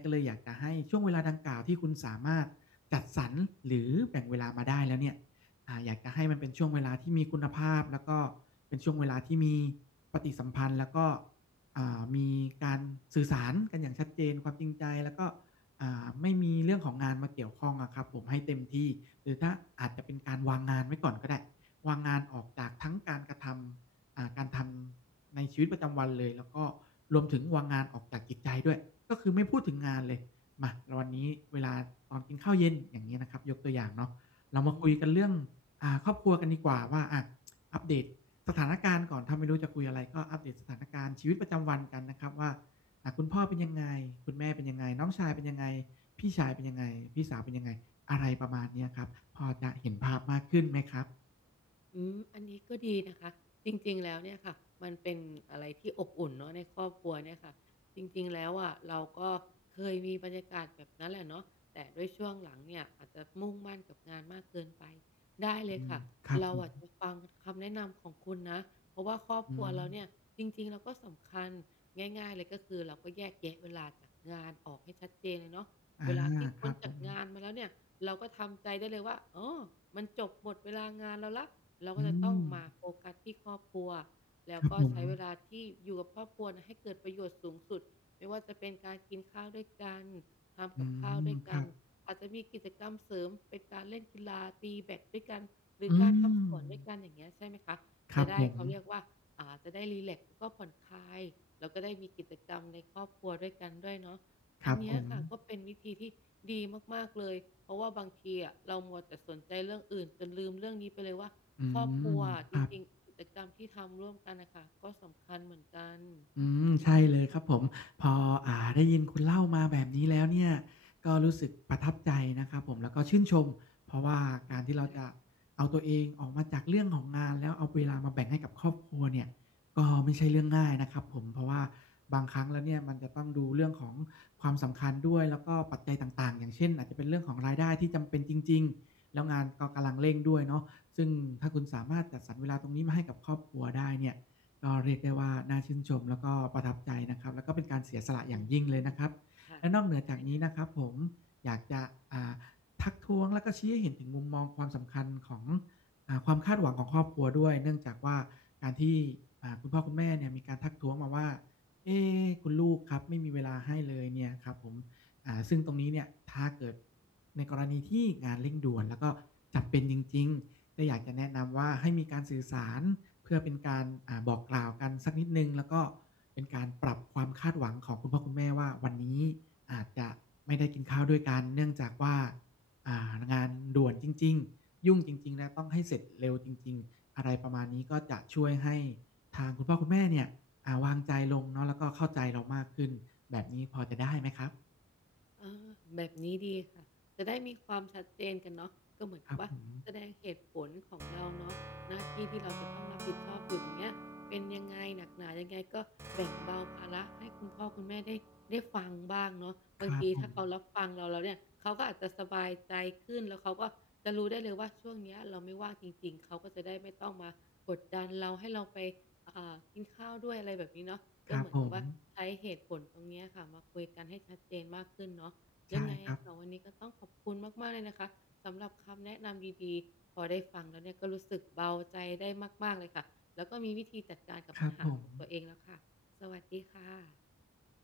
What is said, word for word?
ก็เลยอยากจะให้ช่วงเวลาดังกล่าวที่คุณสามารถจัดสรรหรือแบ่งเวลามาได้แล้วเนี่ยอ่าอยากจะให้มันเป็นช่วงเวลาที่มีคุณภาพแล้วก็เป็นช่วงเวลาที่มีปฏิสัมพันธ์แล้วก็อ่ามีการสื่อสารกันอย่างชัดเจนความจริงใจแล้วก็อ่าไม่มีเรื่องของงานมาเกี่ยวข้องอะครับผมให้เต็มที่หรือถ้าอาจจะเป็นการวางงานไว้ก่อนก็ได้วางงานออกจากทั้งการกระทำอ่าการทำในชีวิตประจำวันเลยแล้วก็รวมถึงวางงานออกจากจิตใจด้วยก็คือไม่พูดถึงงานเลยมาวันนี้เวลาตอนกินข้าวเย็นอย่างนี้นะครับยกตัวอย่างเนาะเรามาคุยกันเรื่องอ่าครอบครัวกันดีกว่าว่าอ่ะอัปเดตสถานการณ์ก่อนถ้าไม่รู้จะคุยอะไรก็อัปเดตสถานการณ์ชีวิตประจำวันกันนะครับว่าอ่ะคุณพ่อเป็นยังไงคุณแม่เป็นยังไงน้องชายเป็นยังไงพี่ชายเป็นยังไงพี่สาวเป็นยังไงอะไรประมาณนี้ครับพอจะเห็นภาพมากขึ้นไหมครับอืมอันนี้ก็ดีนะคะจริงๆแล้วเนี่ยค่ะมันเป็นอะไรที่อบอุ่นเนาะในครอบครัวเนี่ยค่ะจริงๆแล้วอะเราก็เคยมีบรรยากาศแบบนั้นแหละเนาะแต่ด้วยช่วงหลังเนี่ยอาจจะมุ่งมั่นกับงานมากเกินไปได้เลอืมยค่ะครับเราอะจะผมฟังคำแนะนำของคุณนะเพราะว่าครอบคอืรัวเราเนี่ยมจริงๆเราก็สำคัญง่ายๆเลยก็คือเราก็แยกแยะเวลาจากงานออกให้ชัดเจนเลยเนาะอาเวลาที่พ้นจากครับผมงานมาแล้วเนี่ยเราก็ทำใจได้เลยว่าอ๋อมันจบหมดเวลางานแล้วล่ะ เราก็อืจะต้องมมาโฟกัสที่ครอบครัวแล้วก็ครับผมใช้เวลาที่อยู่กับครอบครัวนะให้เกิดประโยชน์สูงสุดไม่ว่าจะเป็นการกินข้าวด้วยกันทำอืกับข้าวมด้วยกันครับอาจจะมีกิจกรรมเสริมเป็นการเล่นกีฬาตีแบดด้วยกันหรืออืการทำสมวนด้วยกันอย่างเงี้ยใช่ไหมคะจะได้ครับผมเขาเรียกว่าอ่าจะได้รีแลกซ์แล้วก็ผ่อนคลายแล้วก็ได้มีกิจกรรมในครอบครัวด้วยกันด้วยเนาะอันเนี้ยครับผมค่ะก็เป็นวิธีที่ดีมากๆเลยเพราะว่าบางทีอะเรามัวแต่สนใจเรื่องอื่นจนลืมเรื่องนี้ไปเลยว่า อืครอบครัวมอะจครับ ริงๆกิจกรรมที่ทำร่วมกันน่ะค่ะก็สำคัญเหมือนกันอืมใช่เลยครับผมพออ่าได้ยินคุณเล่ามาแบบนี้แล้วเนี่ยก็รู้สึกประทับใจนะครับผมแล้วก็ชื่นชมเพราะว่าการที่เราจะเอาตัวเองออกมาจากเรื่องของงานแล้วเอาเวลามาแบ่งให้กับครอบครัวเนี่ยก็ไม่ใช่เรื่องง่ายนะครับผมเพราะว่าบางครั้งแล้วเนี่ยมันจะต้องดูเรื่องของความสำคัญด้วยแล้วก็ปัจจัยต่างๆอย่างเช่นอาจจะเป็นเรื่องของรายได้ที่จำเป็นจริงๆแล้วงานก็กำลังเร่งด้วยเนาะซึ่งถ้าคุณสามารถจัดสรรเวลาตรงนี้มาให้กับครอบครัวได้เนี่ย ก็เรียกได้ว่าน่าชื่นชมแล้วก็ประทับใจนะครับแล้วก็เป็นการเสียสละอย่างยิ่งเลยนะครับค่ะและนอกเหนือจากนี้นะครับผมอยากจะอ่าทักท้วงแล้วก็ชี้ให้เห็นถึงมุมมองความสำคัญของอ่าความคาดหวังของครอบครัวด้วยเนื่องจากว่าการที่อ่าคุณพ่อคุณแม่เนี่ยมีการทักท้วงมาว่าเอ๊คุณลูกครับไม่มีเวลาให้เลยเนี่ยครับผมอ่าซึ่งตรงนี้เนี่ยถ้าเกิดในกรณีที่งานเร่งด่วนแล้วก็จำเป็นจริงๆก็อยากจะแนะนำว่าให้มีการสื่อสาร เพื่อเป็นการอ่าบอกกล่าวกันสักนิดหนึ่งแล้วก็เป็นการปรับความคาดหวังของคุณพ่อคุณแม่ว่าวันนี้อาจจะไม่ได้กินข้าวด้วยกันเนื่องจากว่าอ่างานด่วนจริงๆยุ่งจริงๆและต้องให้เสร็จเร็วจริงๆอะไรประมาณนี้ก็จะช่วยให้ทางคุณพ่อคุณแม่เนี่ยอ่าวางใจลงเนาะแล้วก็เข้าใจเรามากขึ้นแบบนี้พอจะได้ไหมครับอาแบบนี้ดีค่ะจะได้มีความชัดเจนกันเนาะก็เหมือนกับว่าครับผมแสดงเหตุผลของเราเนาะหน้าที่ที่เราจะต้องรับผิดชอบอยู่ตรงเนี้ยเป็นยังไงหนักหนายังไงก็แบ่งเบาภาระให้คุณพ่อคุณแม่ได้ได้ฟังบ้างเนาะบางทีถ้าครับผมเขารับฟังเราแล้วเนี่ยเขาก็อาจจะสบายใจขึ้นแล้วเขาก็จะรู้ได้เลยว่าช่วงเนี้ยเราไม่ว่างจริงๆเขาก็จะได้ไม่ต้องมากดดันเราให้เราไปอ่ากินข้าวด้วยอะไรแบบนี้เนาะก็ครับผมเหมือนกับว่าใช้เหตุผลตรงเนี้ยค่ะมาคุยกันให้ชัดเจนมากขึ้นเนาะ ยังใช่ครับไงอะค่ะวันนี้ก็ต้องขอบคุณมากๆเลยนะคะสำหรับคำแนะนำดีๆพอได้ฟังแล้วเนี่ยก็รู้สึกเบาใจได้มากๆเลยค่ะแล้วก็มีวิธีจัดการกับปัญหาครับผมของตัวเองแล้วค่ะสวัสดีค่ะ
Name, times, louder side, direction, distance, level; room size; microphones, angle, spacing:
voice 1, 0.0-2.5 2.9-5.1 5.7-8.3 8.7-9.7 10.2-11.2 11.7-15.3 15.8-18.9 19.3-21.4 21.8-23.8 24.2-24.9 25.3-26.7 27.1-28.8 29.1-30.2 30.6-31.9 32.1-34.1 34.5-35.5 35.8-37.2 37.8-38.0 38.5-42.6 43.0-45.8 46.2-47.8 48.1-49.1 49.3-51.0 65.8-66.0 66.2-66.6 69.5-69.9 76.0-77.1 82.0-82.6 84.6-85.2 90.8-91.7 95.9-96.9 98.1-98.7 104.6-105.3 111.6-112.7 116.4-123.5 123.9-125.1 125.6-129.3 129.8-138.7 139.1-144.1 144.6-149.1 149.4-151.1 151.4-152.5 152.8-155.6 156.1-159.2 159.4-161.4 161.9-164.8 165.2-166.7 167.3-169.1 169.5-170.4 170.8-173.0 173.3-175.9 176.4-179.3 179.7-180.1 180.5-182.3 182.9-184.5 184.8-186.8 187.2-189.0 189.3-190.3 190.6-193.0 193.3-194.5 199.3-199.8 209.9-210.2 221.3-221.9 225.7-226.2 234.5-235.2, left 4 dB, 80° left, 0.7 m, -32 dB
voice 2, 51.9-53.3 53.6-54.5 54.8-57.5 58.0-59.4 59.7-60.7 61.0-61.4 61.7-62.9 63.1-65.0 65.4-66.0 66.3-66.7 67.0-68.6 69.0-70.1 70.4-71.6 72.0-73.9 74.2-75.7 76.1-77.7 78.0-81.5 81.8-84.0 84.5-87.8 88.2-90.2 90.6-90.7 91.0-91.7 92.1-95.5 95.8-97.8 98.2-99.0 99.4-101.3 101.6-102.1 102.5-104.2 104.6-106.1 106.4-107.4 107.7-111.3 111.7-112.9 113.4-116.3 116.7-117.1 124.5-124.6 124.9-125.0 148.3-149.0 149.5-149.6 150.3-150.4 195.4-196.9 197.2-198.7 199.0-199.5 199.9-201.6 201.9-203.9 204.3-205.9 206.1-208.2 208.5-209.5 209.8-213.7 214.0-217.3 217.7-218.9 219.3-221.0 221.3-221.8 222.2-225.3 225.7-226.9 227.3-228.1 228.4-229.8 230.2-233.0 233.4-234.9 235.2-235.8 236.2-237.1, left 3 dB, 30° left, 0.7 m, -42 dB
sound 1, 201.0-205.5 206.0-209.1, right 1 dB, 10° right, 0.8 m, -48 dB
13.0 x 6.5 x 9.0 m
head